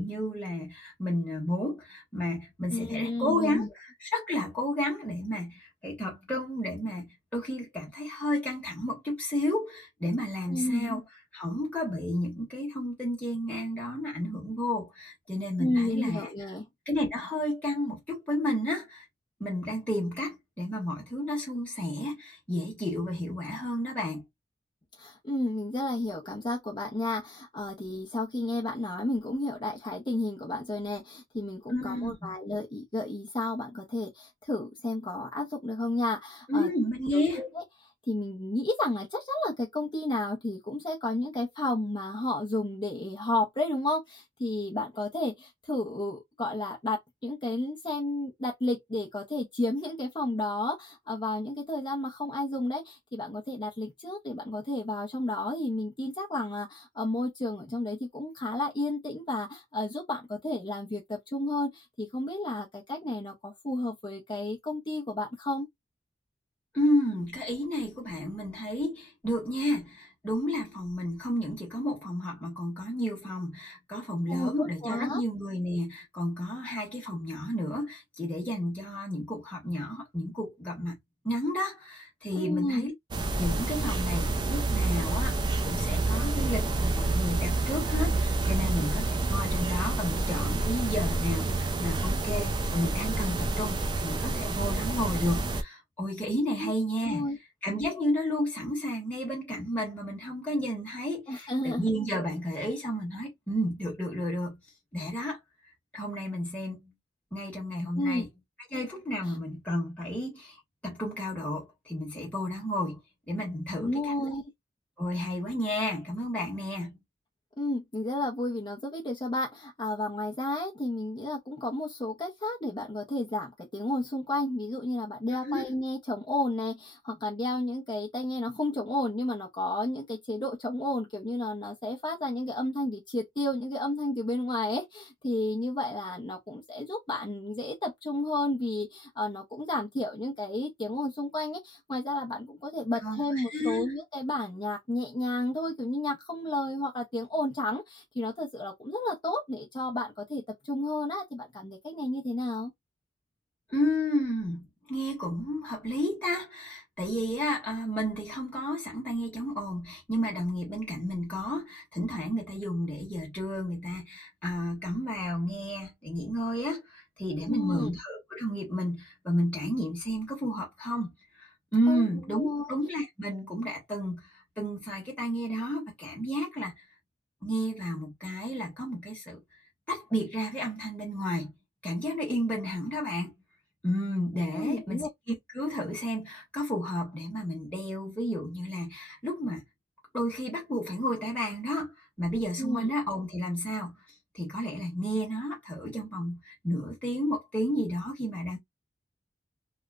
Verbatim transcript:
như là mình, ờ, muốn, mà mình sẽ phải cố gắng, Ừm. rất là cố gắng để mà phải tập trung, để mà đôi khi cảm thấy hơi căng thẳng một chút xíu, để mà làm Ừm. sao hổng có bị những cái thông tin chen ngang đó nó ảnh hưởng vô. Cho nên mình Ừm, thấy mình là á, hiểu nè. cái này nó hơi căng một chút với mình á, mình đang tìm cách để mà mọi thứ nó suôn sẻ, dễ chịu và hiệu quả hơn đó bạn. Ừm, mình rất là hiểu cảm giác của bạn nha. Ờ, thì sau khi nghe bạn nói mình cũng hiểu đại khái tình hình của bạn rồi nè, thì mình cũng có một Ừm. vài lợi ý gợi ý sau, bạn có thể thử xem có áp dụng được không nha. Ờ, Ừm, mình đầu nghe. tiên ấy, thì mình nghĩ rằng là chắc chắn là cái công ty nào thì cũng sẽ có những cái phòng mà họ dùng để họp đấy, đúng không? Thì bạn có thể thử, gọi là, đặt những cái xem đặt lịch để có thể chiếm những cái phòng đó, ờ, vào những cái thời gian mà không ai dùng đấy. Thì bạn có thể đặt lịch trước để bạn có thể vào trong đó, thì mình tin chắc rằng là, ờ, môi trường ở trong đấy thì cũng khá là yên tĩnh và, ờ, giúp bạn có thể làm việc tập trung hơn. Thì không biết là cái cách này nó có phù hợp với cái công ty của bạn không? Ừm, cái ý này của bạn mình thấy được nha. Đúng là phòng mình không những chỉ có một phòng họp mà còn có nhiều phòng, có phòng Ồ, lớn tốt để cho rất quá! nhiều người nè, còn có hai cái phòng nhỏ nữa, chỉ để dành cho những cuộc họp nhỏ hoặc những cuộc gặp mặt ngắn đó. Thì mình thấy Ừm. những cái phòng này lúc nào á cũng sẽ có cái lịch mà mọi người đặt trước hết, cho nên mình có thể coi trên đó và mình chọn cái giờ nào mà ô kê và mình đang cần tập trung thì mình có thể vô đó ngồi được. Ôi, cái ý này Ừm, hay nha, đúng rồi. cảm giác như nó luôn sẵn sàng ngay bên cạnh mình mà mình hông có nhìn thấy. Tự nhiên giờ bạn gợi ý xong mình nói, ừm, được, được, được, được, để đó, hôm nay mình xem, ngay trong ngày hôm Ừm. nay, cái giây phút nào mà mình cần phải tập trung cao độ thì mình sẽ vô đó ngồi để mình thử Đúng cái cách này. rồi. Ôi, hay quá nha, cảm ơn bạn nè. Ừm, mình rất là vui vì nó giúp ích được cho bạn. À, và ngoài ra ấy, thì mình nghĩ là cũng có một số cách khác để bạn có thể giảm cái tiếng ồn xung quanh. Ví dụ như là bạn đeo Ừm tai hứm. nghe chống ồn này, hoặc là đeo những cái tai nghe nó không chống ồn nhưng mà nó có những cái chế độ chống ồn, kiểu như là, nó sẽ phát ra những cái âm thanh để triệt tiêu những cái âm thanh từ bên ngoài ấy. Thì như vậy là nó cũng sẽ giúp bạn dễ tập trung hơn vì, ờ, nó cũng giảm thiểu những cái tiếng ồn xung quanh ấy. Ngoài ra là bạn cũng có thể bật Ờ thêm một số ha. những cái bản nhạc nhẹ nhàng thôi, kiểu như nhạc không lời hoặc là tiếng ồn trắng, thì nó thật sự là cũng rất là tốt để cho bạn có thể tập trung hơn á. Thì bạn cảm thấy cách này như thế nào? Ừm, nghe cũng hợp lý ta. Tại vì á, ờ, mình thì không có sẵn tai nghe chống ồn, nhưng mà đồng nghiệp bên cạnh mình có, thỉnh thoảng người ta dùng để giờ trưa người ta, ờ, cắm vào nghe để nghỉ ngơi á, thì để mình mượn Ừm. thử của đồng nghiệp mình và mình trải nghiệm xem có phù hợp không. Ừ, Ừm, đúng đúng, đúng rồi. là mình cũng đã từng từng xài cái tai nghe đó và cảm giác là nghe vào một cái là có một cái sự tách biệt ra với âm thanh bên ngoài, cảm giác nó yên bình hẳn đó bạn. Ừm, để Ừm, mình đúng rồi. sẽ nghiên cứu thử xem có phù hợp để mà mình đeo, ví dụ như là lúc mà đôi khi bắt buộc phải ngồi tại bàn đó, mà bây giờ xung quanh Ừm. nó ồn thì làm sao? Thì có lẽ là nghe nó thử trong vòng nửa tiếng, một tiếng gì đó khi mà đang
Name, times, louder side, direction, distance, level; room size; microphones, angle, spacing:
voice 1, 0.0-11.0 11.3-16.3 16.9-19.0 19.4-24.2 31.7-32.3 36.5-37.4 66.7-81.0 81.2-82.9 83.4-85.4 85.6-97.3 97.6-104.6 104.9-105.4 105.9-106.9 107.3-108.3 108.7-110.6 110.8-113.0 113.3-114.1 115.0-117.0 125.4-125.7 143.0-143.2 143.5-143.8 153.7-174.2 174.6-176.8 177.4-179.4 179.9-181.5 181.8-183.3 183.8-189.6 190.1-191.9 192.2-194.0 194.3-198.6, equal, 10° left, 1.0 m, -32 dB
voice 2, 2.7-3.7 10.5-11.0 15.6-16.6 25.0-36.7 37.1-37.6 38.1-65.7 74.3-75.2 82.3-82.9 96.6-96.7 97.0-97.4 101.3-101.8 108.0-108.3 113.8-114.4 117.6-152.7 167.5-167.9 171.9-172.7 184.5-185.1 192.6-192.9, left 2 dB, 25° left, 0.6 m, -32 dB
sound 1, 83.1-95.6, right 2 dB, 25° right, 0.3 m, -28 dB
3.0 x 2.1 x 2.2 m
head